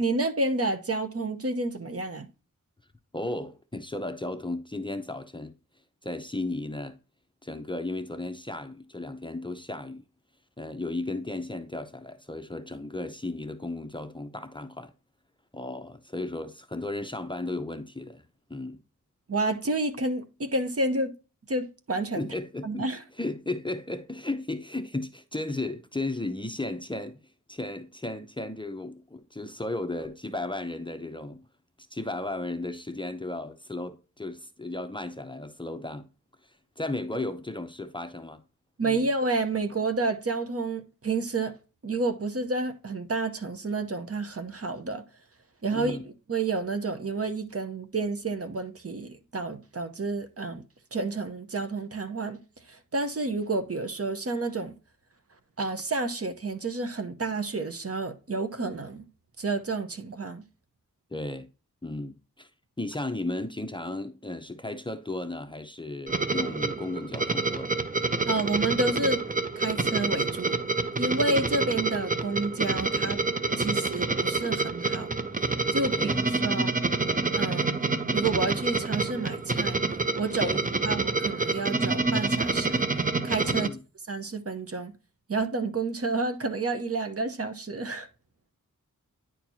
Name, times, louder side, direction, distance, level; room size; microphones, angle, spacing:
voice 1, 0.0-2.3 19.3-21.1 21.5-22.3 22.6-23.0 38.8-41.5 41.8-45.0 45.6-46.0 46.3-50.6 50.9-52.4 52.7-54.7 55.6-59.1 59.4-60.4 68.3-69.2 69.6-70.6 71.0-73.2 73.6-75.1 75.7-76.7 77.3-77.8 78.1-79.8 80.2-82.8 83.2-83.7 84.1-84.9 85.3-88.1, right 3 dB, 45° right, 0.9 m, -30 dB
voice 2, 3.1-5.5 6.0-7.0 7.4-10.0 10.6-14.9 15.5-18.2 18.5-18.8 22.1-22.9 23.2-27.2 27.5-31.4 31.9-36.1 36.4-38.4 38.8-39.0 45.7-46.1 61.1-61.5 61.8-62.5 62.8-67.7 75.9-76.2 80.4-80.6 83.5-83.8, left 2 dB, 15° left, 0.6 m, -35 dB
sound 1, 66.1-83.7, right 3 dB, 25° right, 0.7 m, -27 dB
9.8 x 4.5 x 2.8 m
wide cardioid pair, 90°, 32 cm